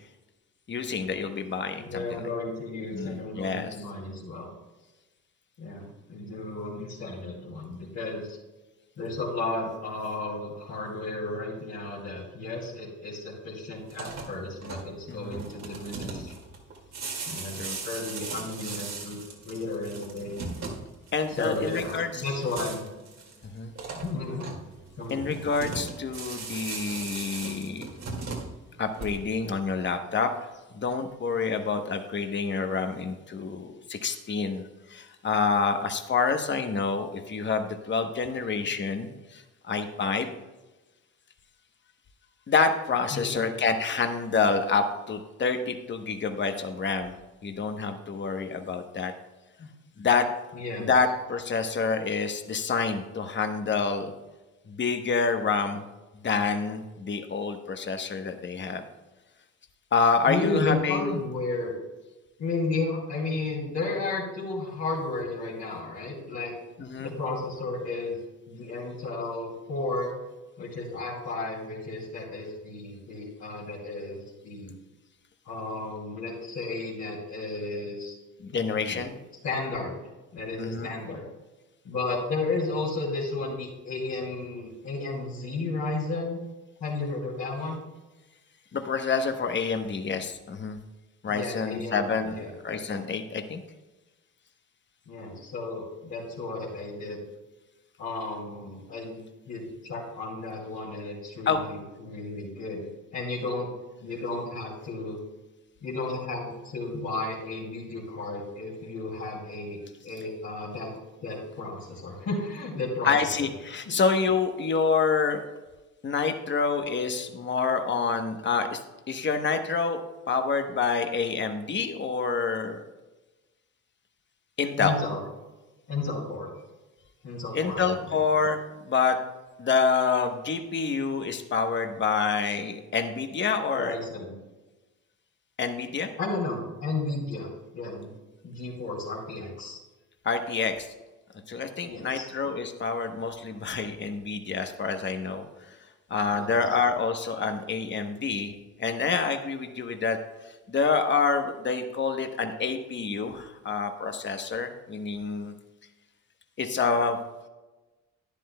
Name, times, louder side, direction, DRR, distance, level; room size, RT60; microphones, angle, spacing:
voice 1, 0.7-2.2 2.9-3.7 15.1-15.4 17.5-17.8 21.1-22.2 23.5-23.7 25.1-27.9 28.8-34.6 34.9-40.3 42.5-47.1 47.4-49.1 50.0-50.3 50.8-54.1 54.7-55.8 56.2-58.8 59.9-61.2 66.8-67.1 78.4-79.2 80.6-80.9 88.7-90.8 91.2-93.6 101.5-101.6 113.0-115.4 116.0-118.8 119.1-120.0 120.3-122.8 124.6-125.0 127.5-128.6 128.8-129.2 129.6-134.0 135.6-136.1 140.2-140.9 141.5-145.8 146.1-148.5 148.8-150.2 150.7-155.5 156.6-157.2, left 5 dB, 40° left, 7 dB, 1.0 m, -27 dB
voice 2, 1.7-4.5 5.6-8.4 9.0-16.3 17.3-20.4 21.4-22.8 24.0-24.5 25.0-25.4 43.1-43.5 49.6-49.7 50.5-50.9 60.3-61.8 62.4-66.5 67.0-68.2 68.5-70.1 70.6-74.7 75.4-78.1 78.5-79.0 79.4-80.0 80.3-81.3 81.8-86.4 86.8-87.8 91.3-92.5 95.1-97.2 98.0-102.9 103.1-103.7 104.0-105.2 105.8-110.9 111.2-113.1 113.4-113.5 113.8-113.9 124.8-125.2 125.9-126.5 127.2-128.2 133.7-134.3 136.2-138.1 138.4-139.8 141.9-142.3 146.3-146.6, left 3 dB, 60° left, -7 dB, 2.6 m, -33 dB
sound 1, 13.8-29.5, right 3 dB, 60° right, 2.1 m, -39 dB
11.5 x 10.0 x 2.2 m, 1.1 s
cardioid pair, 90°, 30 cm